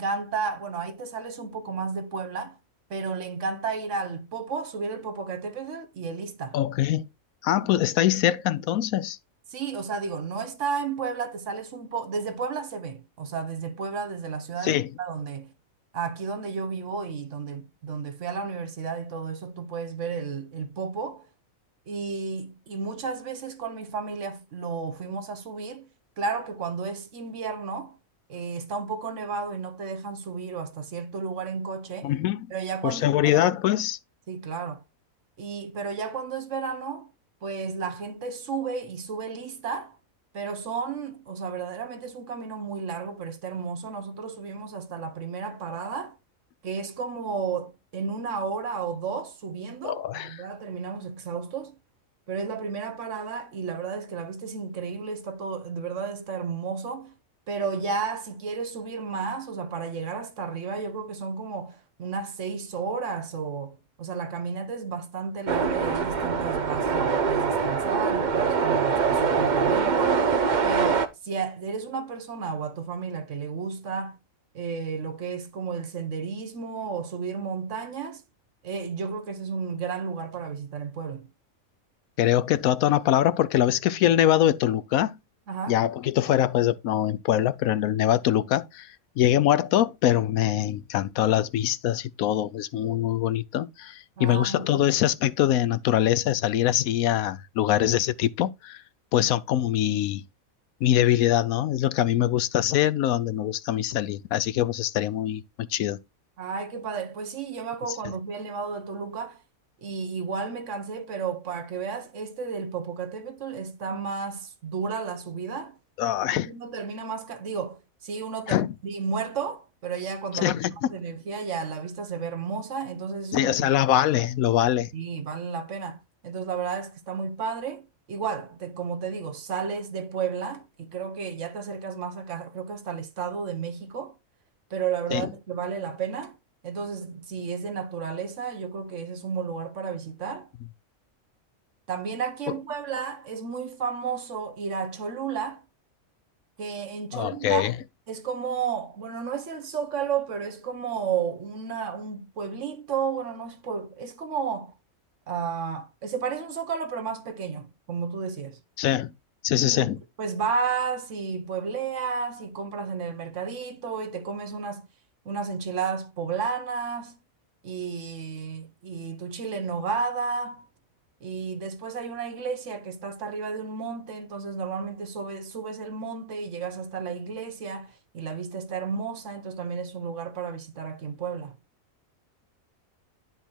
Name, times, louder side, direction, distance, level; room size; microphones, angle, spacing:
voice 1, 0.0-2.6 2.9-6.6 9.5-15.5 15.9-21.3 21.9-25.9 26.2-28.0 28.3-32.1 32.5-33.4 34.3-34.8 35.4-37.1 37.4-40.0 40.3-46.2 46.6-51.7 52.3-57.1 57.5-70.3 70.6-74.2 74.5-78.2 78.6-81.3 85.5-85.8 94.2-94.9 99.2-99.3 106.4-109.4 109.8-115.8 116.3-120.5 120.9-123.9 124.9-134.1 134.7-136.4 136.6-140.5 141.9-145.6 146.6-147.7 148.1-154.7 155.3-158.6 159.6-159.9 160.2-164.9 165.2-167.2 167.6-170.7 171.2-181.6, right 5 dB, 60° right, 1.2 m, -32 dB
voice 2, 6.5-7.1 7.4-9.2 14.6-14.9 32.0-32.5 32.8-34.0 49.8-50.4 82.2-85.2 85.7-98.8 99.1-100.2 100.8-106.0 116.0-116.5 118.5-118.7 120.3-120.9 123.3-124.9 135.1-135.3 147.1-147.7 158.8-159.1 159.4-160.0, left 12 dB, 90° left, 1.1 m, -23 dB
sound 1, 65.5-71.1, right 6 dB, 40° right, 0.7 m, -24 dB
10.0 x 3.9 x 4.3 m
omnidirectional pair, 1.5 m